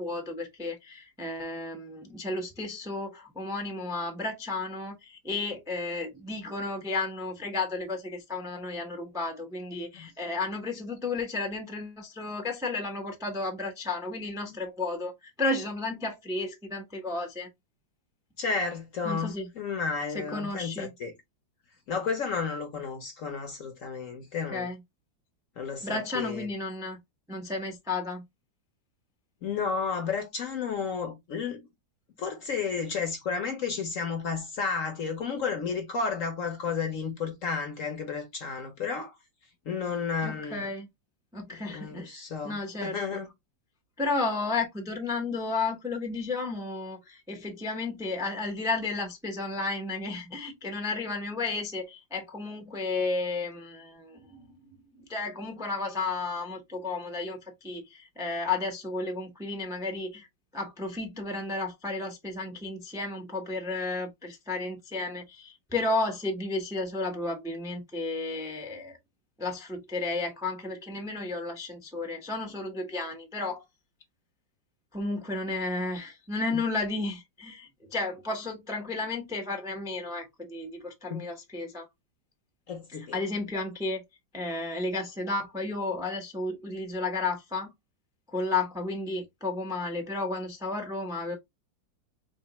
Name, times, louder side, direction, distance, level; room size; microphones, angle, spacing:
voice 1, 0.0-17.5 19.0-19.5 20.1-20.9 24.5-24.8 25.8-27.0 27.3-28.2 40.2-40.9 41.3-43.2 44.0-54.2 54.5-54.6 55.1-60.3 60.5-69.0 69.4-73.6 74.9-81.9 82.9-84.0 84.3-87.7 88.3-91.3, left 3 dB, 5° right, 0.4 m, -33 dB
voice 2, 18.4-21.1 21.9-24.7 25.6-26.5 29.4-31.6 32.2-39.1 39.7-40.7 41.7-43.3 76.5-76.6 81.1-81.3 82.7-83.2, left 5 dB, 55° left, 1.0 m, -32 dB
3.9 x 3.2 x 2.9 m
omnidirectional pair, 2.1 m